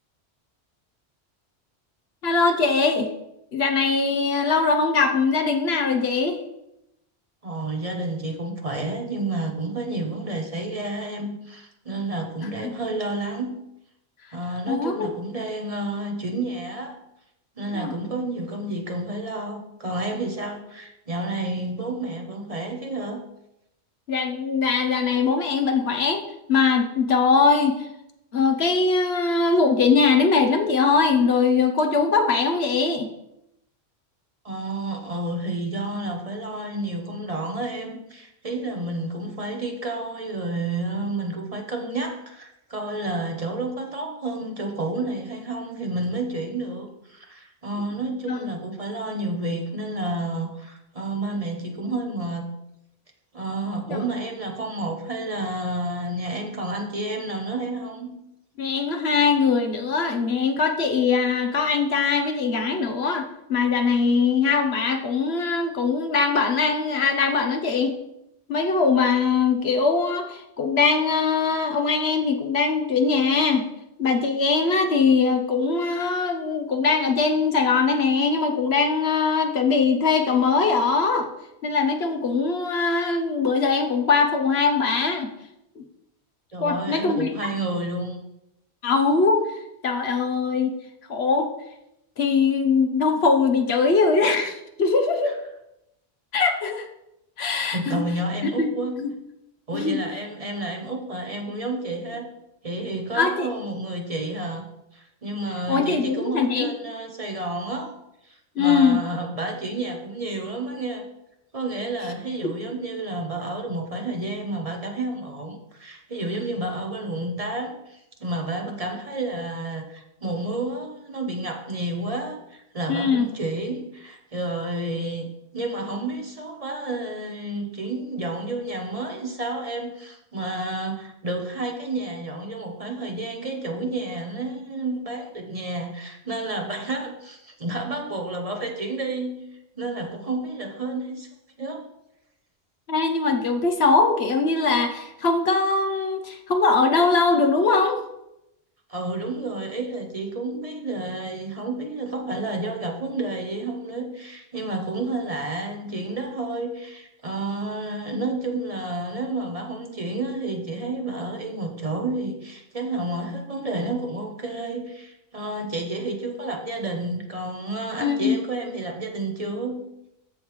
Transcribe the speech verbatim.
Hello chị, dạo này lâu rồi không gặp, gia đình nào rồi chị? Ờ, gia đình chị cũng khỏe nhưng mà cũng có nhiều vấn đề xảy ra em, nên là cũng đang hơi lo lắng. Ờ, nói chung là Ủa? cũng đang ờ, chuyển nhà á, nên là cũng có nhiều công việc cần phải lo. Còn em thì sao? Dạo này bố mẹ vẫn khỏe chứ hả? Dạ, dạ, dạo này bố mẹ em vẫn khỏe. Mà trời ơi, ờ, cái ờ, vụ chị nhà đến mệt lắm chị ơi. Rồi cô chú có khỏe không vậy? Ờ, ờ thì do là phải lo nhiều công đoạn á em, ý là mình cũng phải đi coi rồi, ờ, mình cũng phải cân nhắc coi là chỗ đó có tốt hơn chỗ cũ này hay không thì mình mới chuyển được. Ờ, nói chung là cũng phải lo nhiều việc nên là ờ, ba mẹ chị cũng hơi mệt. Ờ, ủa mà em là con một hay là nhà em còn anh chị em nào nữa hay không? Nhà em có hai người nữa, nhà em có chị, à, có anh trai với chị gái nữa. Mà dạo này hai ông bà cũng cũng đang bận anh à, đang bận đó chị. Mấy cái vụ mà kiểu cũng đang à, ông anh em thì cũng đang chuyển nhà. Bà chị em á, thì cũng à, cũng đang ở trên Sài Gòn đây nè, nhưng mà cũng đang à, chuẩn bị thuê chỗ mới ở. Nên là nói chung cũng à, bữa giờ em cũng qua phụ hai ông bà. Trời Qua- ơi, nói em chung phụ hai người luôn. ấu, trời ơi, khổ. Thì đông phụ bị chửi rồi đó. Cuộc đời nhỏ em út quá. Ủa vậy là em em là em út mà em cũng giống chị hết. Chị thì Ơ có chị, một người chị hả, nhưng mà ủa chị chị chị cũng hả không trên chị? ờ, Sài Gòn á, Ừ. mà bả chuyển nhà cũng nhiều lắm á nghe. Có nghĩa là thí dụ giống như là bà ở được một khoảng thời gian mà bà cảm thấy không ổn, ví dụ giống như bà ở bên quận tám mà bà, bà cảm thấy là mùa mưa nó bị ngập nhiều quá là bà cũng Ừ. chuyển rồi. Nhưng mà không biết số bà ờ, chuyển dọn vô nhà mới sao em, mà được hai cái nhà dọn vô một khoảng thời gian cái chủ nhà nó bán được nhà, nên là bà bà bắt buộc là bà phải chuyển đi, nên là cũng không biết là hên hay xui đó. Ê, nhưng mà kiểu cái số kiểu như là không có không có ở đâu lâu được đúng không? Ừ đúng rồi, ý là chị cũng biết là không biết là có phải là do gặp vấn đề gì không nữa, nhưng mà cũng hơi lạ chuyện đó thôi. ờ, nói chung là nếu mà bà không chuyển á, thì chị thấy bà ở yên một chỗ thì chắc là mọi hết vấn đề nó cũng ok. Ờ, chị chị thì chưa có lập gia đình, còn ờ, anh chị em Ừ. của em thì lập gia đình chưa?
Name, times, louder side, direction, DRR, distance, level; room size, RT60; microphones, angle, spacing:
voice 1, 2.2-3.1 3.5-6.4 12.6-12.7 14.7-15.1 17.7-17.9 24.1-26.2 26.5-27.8 28.3-33.1 48.3-48.5 53.9-54.0 58.6-68.0 68.5-73.7 74.0-81.3 81.6-85.3 85.8-85.9 86.6-87.3 88.8-89.4 89.8-90.7 91.1-91.5 92.2-95.4 96.3-96.8 97.4-98.0 98.4-98.7 99.0-99.1 99.7-100.0 103.1-103.5 105.7-106.7 108.6-109.0 122.9-123.3 142.9-148.0 168.0-168.4, left 4 dB, 75° left, 6 dB, 1.2 m, -21 dB
voice 2, 7.4-13.6 14.3-17.0 17.6-23.2 34.4-52.5 53.3-58.2 86.5-88.2 97.6-99.1 99.7-102.3 102.6-104.6 104.9-107.9 108.2-111.1 111.5-139.5 139.8-141.3 141.6-141.8 148.9-169.9, right 2 dB, 35° right, 2 dB, 1.0 m, -30 dB
14.0 x 5.2 x 3.1 m, 0.84 s
omnidirectional pair, 1.1 m